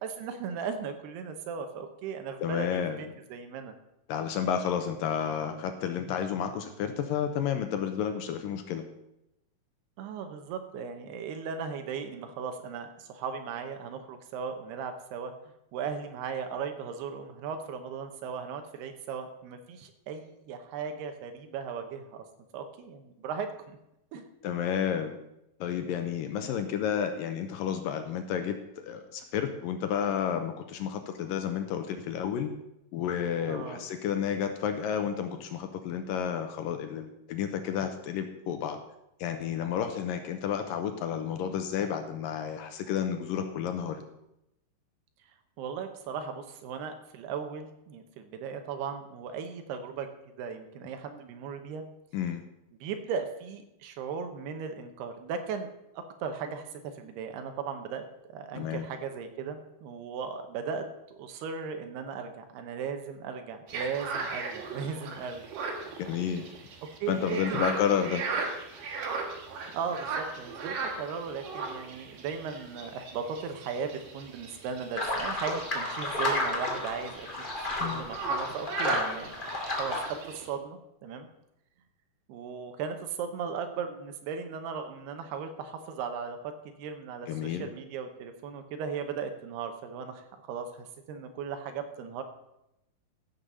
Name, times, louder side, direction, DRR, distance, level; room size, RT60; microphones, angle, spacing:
voice 1, 0.0-3.7 10.0-15.3 15.7-22.2 22.5-23.8 24.1-24.2 33.4-33.8 45.6-50.1 50.4-51.8 52.8-55.7 55.9-56.7 57.0-58.0 58.3-65.4 67.0-67.7 69.7-77.5 77.8-81.3 82.3-86.5 86.8-92.2, right 6 dB, 85° right, 7 dB, 3.1 m, -37 dB
voice 2, 2.4-3.0 4.1-8.8 24.4-25.2 25.6-28.6 28.8-32.5 32.9-38.8 39.2-44.0 52.1-52.4 58.5-58.9 66.0-66.5 67.1-68.2 77.8-78.1 87.3-87.7, left 8 dB, 75° left, 7 dB, 2.3 m, -31 dB
sound 1, 63.7-80.5, right 4 dB, 65° right, 3.2 m, -37 dB
sound 2, 74.9-80.1, left 2 dB, 15° left, 1.8 m, -32 dB
15.0 x 6.7 x 6.8 m, 0.86 s
omnidirectional pair, 4.5 m